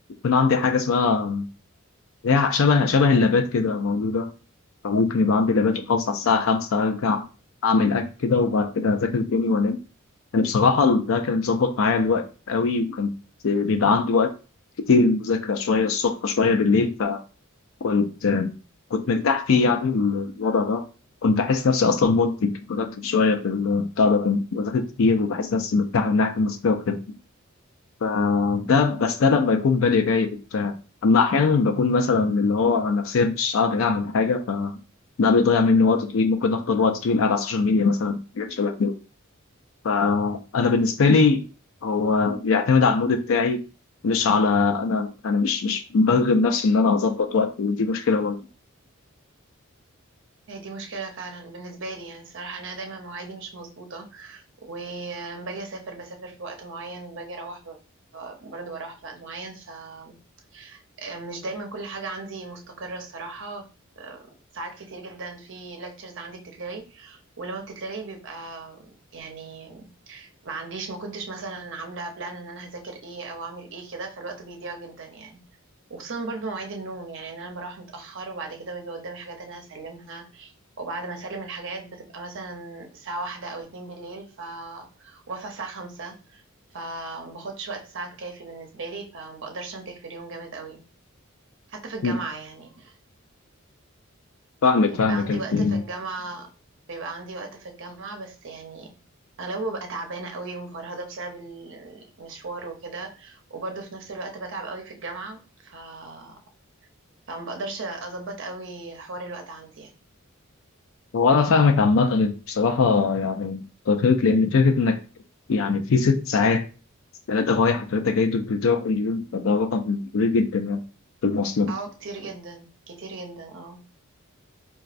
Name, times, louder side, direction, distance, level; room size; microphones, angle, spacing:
voice 1, 0.2-1.5 2.2-4.3 4.8-7.2 7.6-9.8 10.3-13.1 13.4-14.3 14.9-17.2 17.8-18.5 18.9-20.8 21.2-27.0 28.0-30.7 31.0-34.7 35.2-38.9 39.8-41.4 41.8-43.6 44.0-48.4 92.0-92.2 94.6-95.8 111.1-115.0 115.5-116.6 117.3-120.8 121.2-121.7, left 4 dB, 70° left, 0.4 m, -21 dB
voice 2, 5.6-5.9 44.5-44.7 50.5-57.8 58.1-60.2 60.5-63.7 64.0-64.2 64.5-68.8 69.1-75.4 75.9-86.4 86.7-90.8 91.7-93.0 94.9-96.5 96.9-98.9 99.4-106.4 107.3-109.9 121.7-123.9, right 3 dB, 60° right, 0.7 m, -37 dB
4.0 x 2.3 x 2.5 m
head